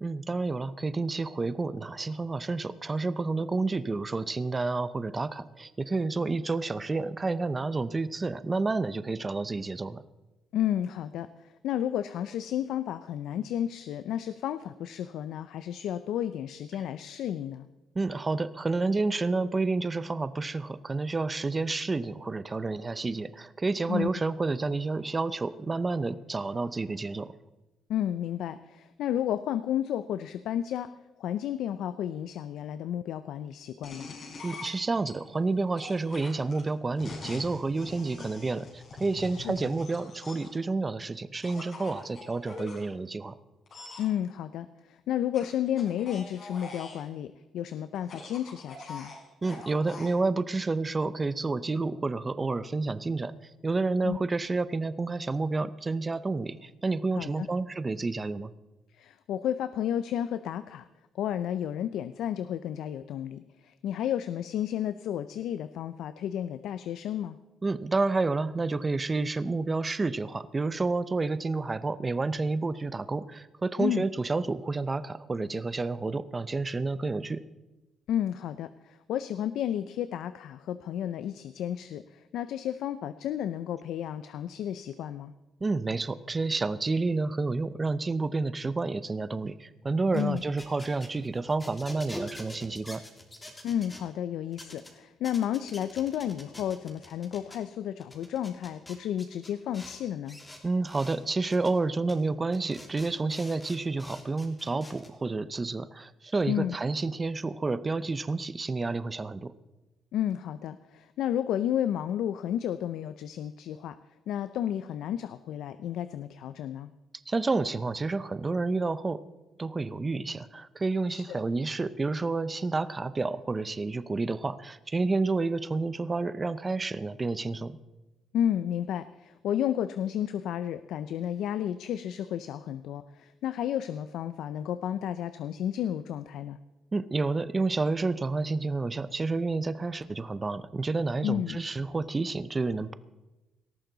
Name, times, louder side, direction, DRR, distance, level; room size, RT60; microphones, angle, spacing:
voice 1, 0.0-10.0 18.0-27.3 34.4-43.4 49.4-53.3 53.6-58.5 67.6-77.4 85.6-93.0 100.6-109.5 117.3-119.2 119.6-127.8 136.9-142.9, right 3 dB, 25° right, 14 dB, 0.6 m, -30 dB
voice 2, 10.5-17.7 23.9-24.1 27.9-30.9 31.2-34.1 39.3-39.7 44.0-49.1 54.0-54.2 57.2-57.5 58.9-60.9 61.1-67.4 73.8-74.0 78.1-85.3 90.1-90.4 93.6-100.4 106.5-106.8 110.1-114.0 114.3-116.9 121.1-121.4 128.3-136.6 141.2-141.6, left 10 dB, 80° left, 12 dB, 0.5 m, -32 dB
sound 1, 33.8-35.1 35.8-40.6 41.4-42.8 43.7-44.1 45.3-47.1 47.9-50.1, left 3 dB, 50° left, 4.9 m, -44 dB
sound 2, 90.0-94.0 94.5-94.9 95.2-97.6 98.0-100.0 100.3-101.2 101.5-101.7 102.1-102.2 102.5-105.1, left 1 dB, 15° left, 2.7 m, -46 dB
18.5 x 13.5 x 3.9 m, 1.1 s
cardioid pair, 105°, 0 cm